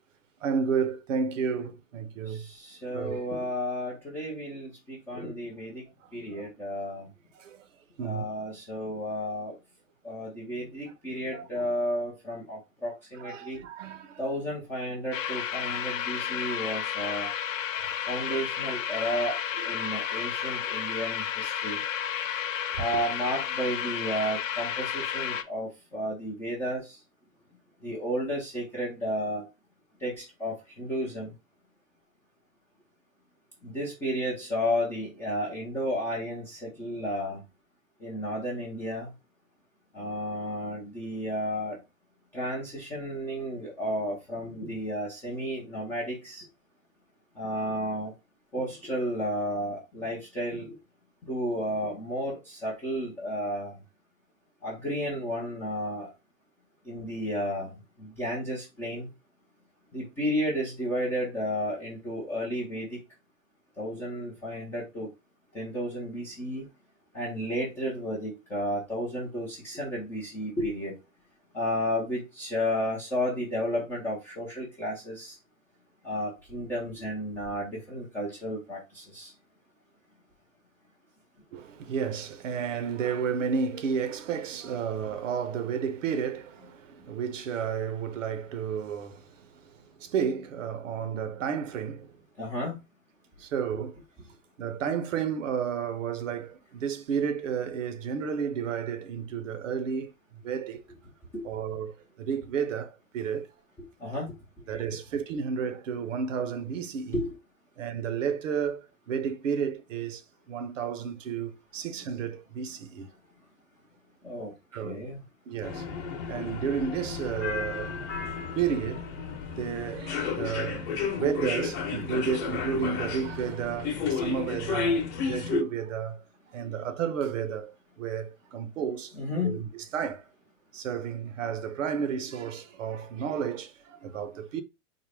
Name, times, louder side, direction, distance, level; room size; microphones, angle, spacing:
voice 1, 0.4-2.5 2.9-3.2 6.0-6.4 7.3-7.7 8.0-8.2 11.2-11.5 13.1-14.2 17.7-18.0 19.6-19.8 20.2-20.6 22.7-23.0 81.5-89.7 90.0-92.1 93.4-94.0 94.6-100.1 100.4-100.8 101.4-103.5 104.7-107.2 107.8-110.2 110.5-113.1 114.7-115.0 115.5-118.3 118.5-119.0 119.6-126.2 126.5-129.1 129.4-130.3 130.7-134.6, right 7 dB, 65° right, 0.7 m, -32 dB
voice 2, 2.3-5.8 6.1-7.1 8.0-9.5 10.0-13.6 14.2-17.3 18.1-19.4 19.6-21.8 22.8-27.0 27.8-29.5 30.0-31.3 33.6-37.4 38.0-39.1 39.9-41.8 42.3-46.5 47.4-48.1 48.5-50.7 51.3-53.8 54.6-56.1 56.9-59.1 59.9-63.0 63.8-65.1 65.5-66.6 67.1-70.9 71.5-75.4 76.0-79.3 92.4-92.8 101.3-101.4 104.0-104.3 107.1-107.3 114.2-114.5 114.8-115.2 129.1-129.6, equal, 5° left, 0.3 m, -32 dB
sound 1, 15.1-25.4, left 9 dB, 70° left, 0.6 m, -32 dB
sound 2, 115.6-125.6, left 5 dB, 45° left, 0.9 m, -32 dB
3.7 x 2.1 x 3.3 m
hypercardioid pair, 120°, 41 cm